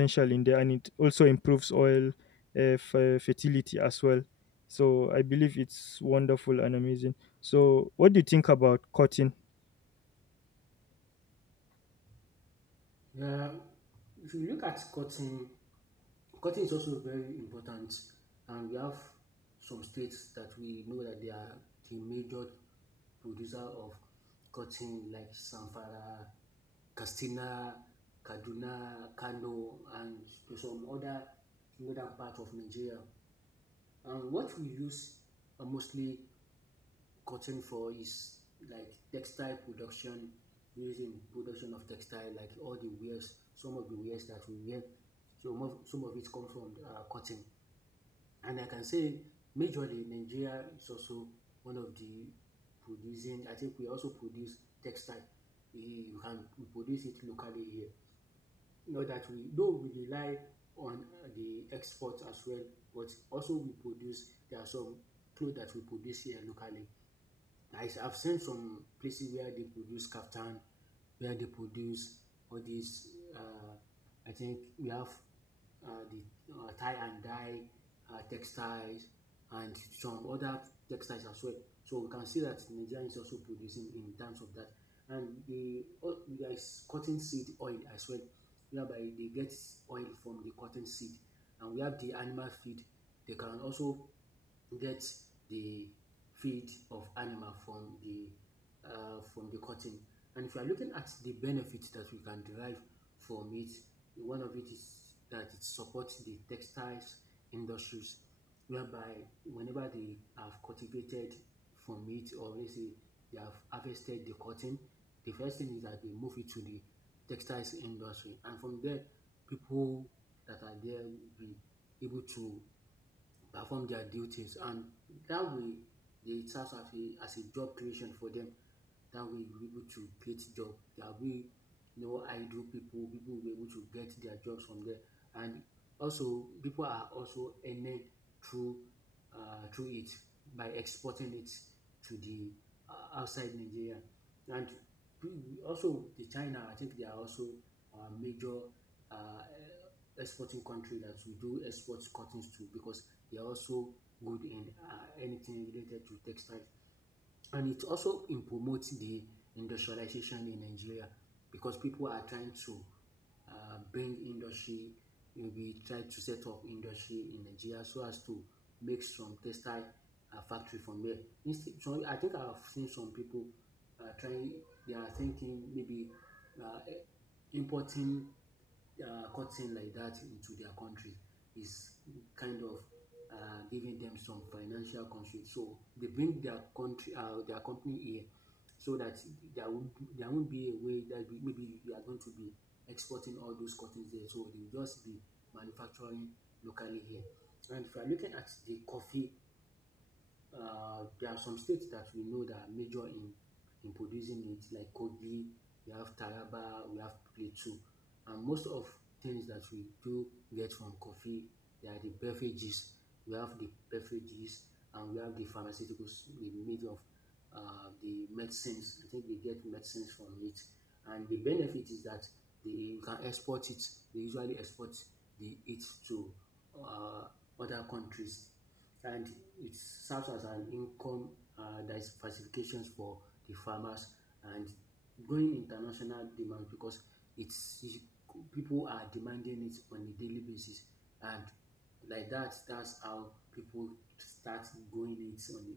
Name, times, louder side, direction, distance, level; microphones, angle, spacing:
voice 1, 0.0-2.1 2.5-4.2 4.7-7.1 7.4-9.3, left 7 dB, 70° left, 1.3 m, -26 dB
voice 2, 13.1-13.8 14.2-15.6 16.3-18.2 18.5-19.2 19.6-22.7 23.2-24.1 24.5-26.4 27.0-27.9 28.2-31.4 31.8-33.2 34.0-35.2 35.6-36.3 37.3-40.4 40.8-45.0 45.4-47.5 48.4-52.4 52.8-55.3 55.7-58.0 58.9-65.1 65.4-66.9 67.7-70.7 71.2-72.2 72.5-73.8 74.2-75.2 75.8-77.8 78.1-79.1 79.5-84.7 85.1-88.3 88.7-91.3 91.6-92.9 93.3-94.1 94.7-95.9 96.3-98.4 98.8-102.9 103.2-103.9 104.2-107.2 107.5-108.2 108.7-111.5 111.8-113.0 113.3-114.9 115.2-116.9 117.3-119.1 119.5-120.1 120.5-121.6 122.0-122.7 123.5-125.9 126.2-128.6 129.1-131.6 132.0-135.1 135.3-135.7 136.0-138.1 138.4-139.0 139.3-141.7 142.0-142.6 142.9-144.1 144.5-144.9 145.2-147.6 147.9-148.8 149.1-156.7 157.4-161.2 161.5-162.9 163.5-165.0 165.3-168.5 168.8-170.0 170.3-173.6 174.0-177.1 177.5-178.4 179.0-181.2 181.5-188.5 188.8-192.6 192.9-195.3 195.5-197.4 197.6-199.4 200.5-203.4 203.8-205.6 205.9-207.8 208.3-211.6 211.8-213.0 213.3-217.0 217.5-220.7 221.0-225.1 225.4-226.4 226.7-228.5 229.0-234.8 235.2-240.9 241.2-241.6 242.0-245.7, right 2 dB, 15° right, 5.0 m, -44 dB
cardioid pair, 70°, 19 cm